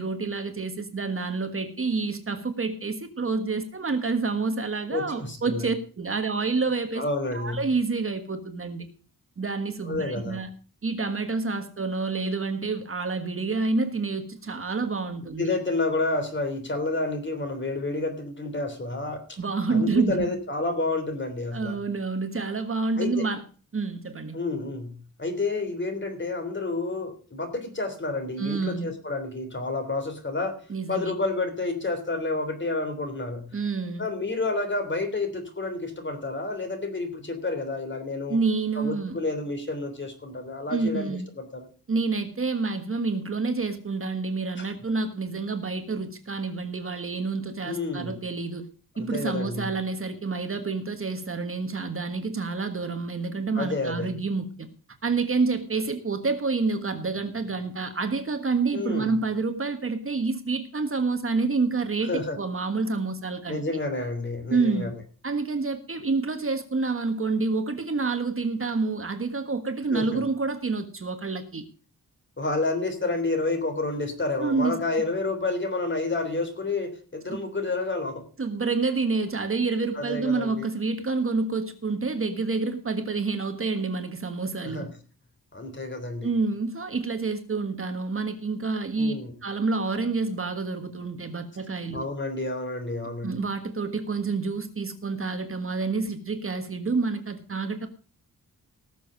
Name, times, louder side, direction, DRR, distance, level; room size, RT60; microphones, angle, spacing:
voice 1, 0.0-7.0 7.3-8.9 9.4-10.5 10.8-15.5 19.4-20.3 21.5-23.4 23.7-24.4 28.4-28.9 30.7-31.1 33.5-34.1 38.3-39.2 40.7-41.3 41.9-48.6 49.0-54.7 55.0-63.6 64.5-64.9 65.2-71.7 74.4-74.8 77.3-77.4 78.4-84.9 86.2-89.1 89.4-92.0 93.2-97.9, right 4 dB, 40° right, 8 dB, 1.5 m, -28 dB
voice 2, 4.9-5.7 6.9-7.6 9.8-10.4 15.4-19.4 19.7-21.8 23.0-23.2 24.3-24.9 25.2-30.6 30.9-33.4 34.0-38.4 38.7-41.1 41.4-41.7 44.6-44.7 47.6-48.2 48.9-49.7 53.5-54.1 58.7-59.2 62.1-62.4 63.5-64.9 69.9-70.2 72.4-78.2 79.9-80.6 84.6-84.9 85.5-86.3 89.0-89.3 91.9-93.3, left 2 dB, 30° left, 7 dB, 3.2 m, -29 dB
18.5 x 7.2 x 5.2 m, 0.38 s
wide cardioid pair, 145°, 35 cm